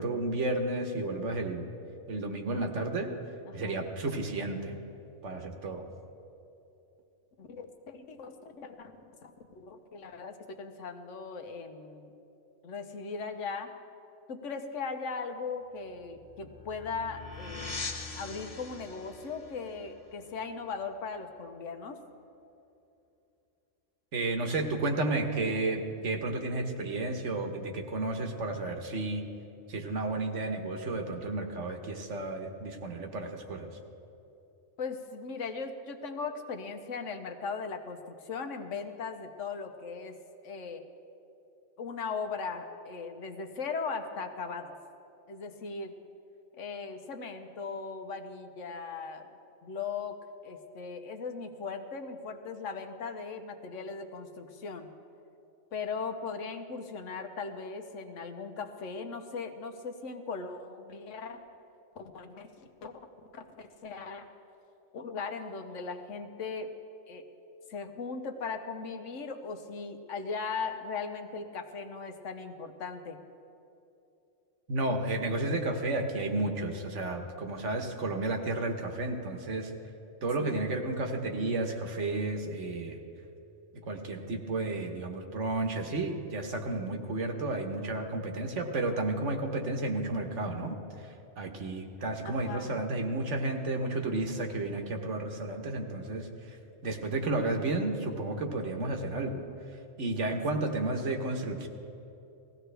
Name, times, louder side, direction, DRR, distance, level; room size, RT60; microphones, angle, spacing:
voice 1, 0.0-1.7 2.1-3.1 3.5-4.8 5.2-5.9 24.1-29.2 29.7-33.7 74.7-79.7 80.2-83.0 83.9-96.6 96.8-99.4 100.0-101.7, right 2 dB, 65° right, 4 dB, 1.4 m, -32 dB
voice 2, 3.4-3.8 7.4-8.9 9.2-12.1 12.6-13.7 14.3-17.8 18.2-22.0 34.8-40.8 41.8-44.7 45.3-45.9 46.5-49.3 49.6-54.9 55.7-61.5 62.0-64.3 64.9-66.8 67.1-67.3 67.7-73.2 80.4-80.6 92.2-92.7 100.5-100.8, left 4 dB, 70° left, 6 dB, 1.2 m, -38 dB
sound 1, 15.8-21.2, left 3 dB, 35° left, 0.7 m, -43 dB
19.0 x 15.0 x 3.4 m, 2.8 s
omnidirectional pair, 1.4 m